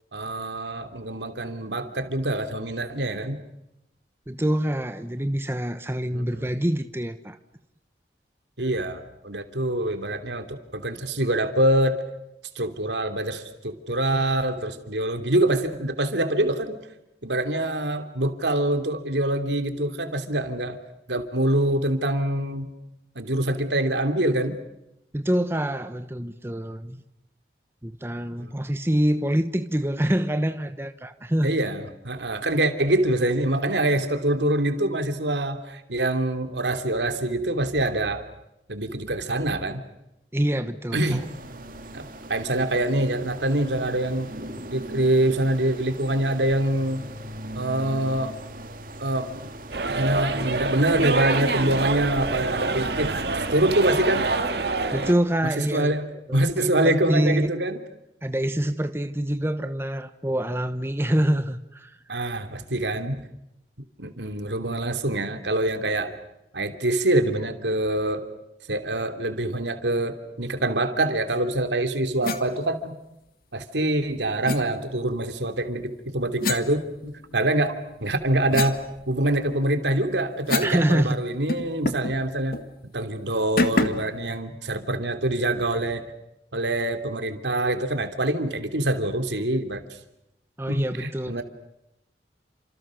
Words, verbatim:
eh, mengembangkan bakat juga kan sama minatnya ya kan. Betul Kak, jadi bisa saling berbagi Mm-mm. gitu ya Kak. Iya, udah tuh ibaratnya untuk organisasi juga dapet struktural, belajar struktural, terus ideologi juga pasti pasti dapat juga kan. Ibaratnya bekal untuk ideologi gitu kan pasti nggak nggak nggak mulu tentang jurusan kita yang kita ambil kan. Betul Kak, betul betul. Tentang posisi politik juga kadang-kadang ada Kak. Iya, heeh, kan kayak gitu biasanya. Makanya kayak suka turun-turun gitu mahasiswa yang orasi-orasi gitu pasti ada lebih ke juga ke sana kan. Iya betul Kak. Kayak misalnya kayak nih Nathan nih misalnya ada yang di, di misalnya di, di lingkungannya ada yang eh eh, misalnya tidak benar ibaratnya pembuangannya apa dikit turun tuh pasti kan Betul Kak, iya. mahasiswa mahasiswa Seperti lingkungannya gitu kan. ada isu seperti itu juga pernah aku alami. Ah, pasti kan. Mm-mm, berhubungan langsung ya. Kalau yang kayak I T sih lebih banyak ke se- eh, lebih banyak ke meningkatkan bakat ya. Kalau misalnya kayak isu-isu apa itu kan pasti jarang lah untuk turun mahasiswa teknik informatika itu karena nggak nggak nggak ada hubungannya ke pemerintah juga kecuali kayak baru-baru ini misalnya misalnya tentang judol ibaratnya yang servernya tuh dijaga oleh oleh pemerintah itu kan nah, itu paling kayak gitu bisa turun sih ibarat- Oh iya betul.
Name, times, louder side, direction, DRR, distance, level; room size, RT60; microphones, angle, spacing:
voice 1, 0.1-3.4 6.1-6.5 8.6-12.0 12.5-16.8 17.2-20.8 21.1-22.7 23.1-24.6 28.4-28.5 31.4-38.2 38.7-39.8 40.9-41.2 41.9-44.3 44.7-47.1 47.5-48.3 49.0-49.5 49.9-53.2 53.5-54.3 55.4-57.8 62.1-63.3 64.0-66.1 66.5-68.3 68.7-72.9 73.5-82.6 82.9-86.0 86.5-89.8 90.7-91.4, right 1 dB, 85° right, 7 dB, 3.0 m, -25 dB
voice 2, 4.3-7.4 25.1-27.0 27.8-31.6 40.3-41.2 54.9-55.9 56.3-56.4 56.8-57.5 58.2-62.0 80.6-81.2 90.6-91.4, right 1 dB, 15° right, 9 dB, 1.1 m, -25 dB
sound 1, 41.0-54.4, right 1 dB, 50° right, 2.2 m, -40 dB
sound 2, 49.7-55.1, right 3 dB, 65° right, 2.2 m, -26 dB
sound 3, 72.2-72.5 74.4-74.6 76.4-77.4 77.9-80.8 81.1-81.2 81.5-82.2 82.5-82.7 83.6-84.1, left 2 dB, 55° left, 2.0 m, -29 dB
29.5 x 27.0 x 6.4 m, 0.87 s
head